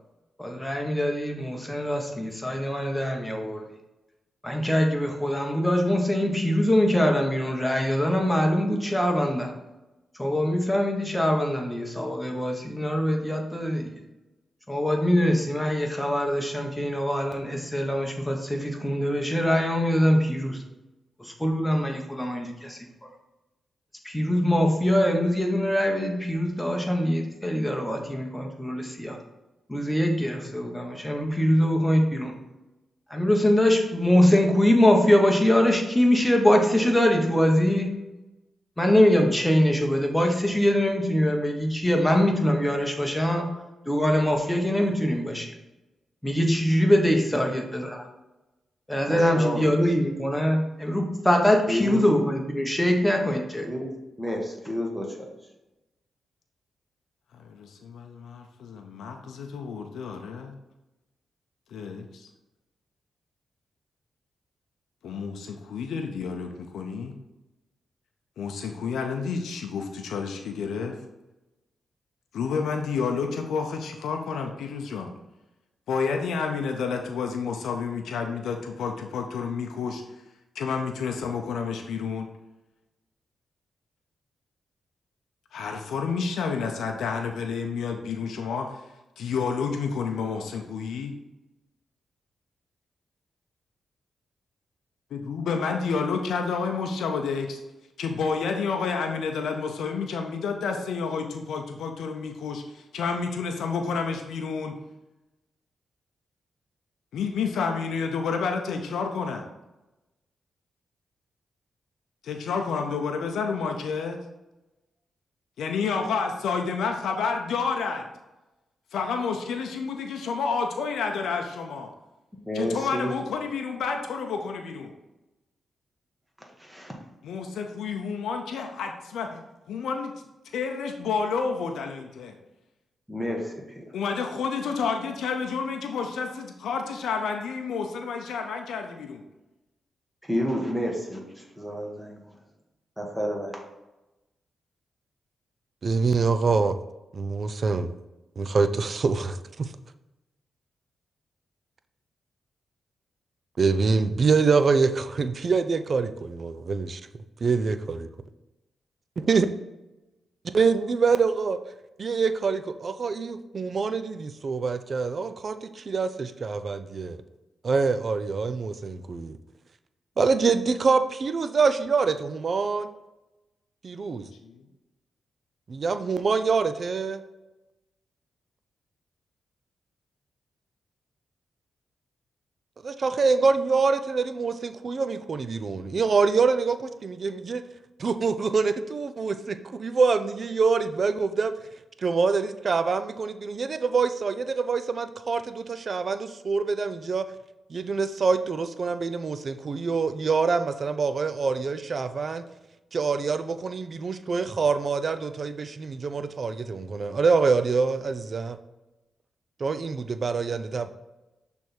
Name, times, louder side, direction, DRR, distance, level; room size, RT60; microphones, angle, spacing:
voice 1, 0.4-3.6 4.4-9.5 10.2-14.0 14.7-20.6 21.2-22.9 24.0-29.2 29.7-32.3 33.1-38.0 38.8-43.5 43.9-45.5 46.2-48.1 48.9-53.7, equal, 10° left, 2 dB, 1.2 m, -23 dB
voice 2, 49.1-49.7 51.7-52.1 53.7-55.3 122.5-123.1 126.6-126.9 133.1-133.9 140.2-142.2 143.0-143.6, equal, 10° right, 0 dB, 1.5 m, -30 dB
voice 3, 57.3-60.5 61.7-62.3 65.0-67.1 68.4-71.0 72.3-75.1 75.9-80.0 80.6-82.3 85.5-88.8 89.2-91.1 95.1-97.6 98.0-104.7 107.1-109.4 112.2-114.2 115.6-118.1 118.9-121.9 122.5-124.9 127.2-129.4 129.7-130.1 130.5-132.3 133.9-139.2 174.4-174.6, left 5 dB, 85° left, 4 dB, 0.6 m, -30 dB
voice 4, 145.8-146.7 147.1-147.9 148.4-149.7 153.6-157.0 157.4-157.8 159.2-159.5 160.5-161.6 162.0-167.2 167.6-169.4 170.2-172.9 173.8-174.3 175.7-177.2 182.8-187.6 188.0-191.5 192.0-197.2 197.7-202.4 202.9-208.6 209.6-210.9, right 4 dB, 50° right, 10 dB, 0.5 m, -25 dB
6.2 x 3.5 x 4.4 m, 1.0 s
cardioid pair, 70°, 0 cm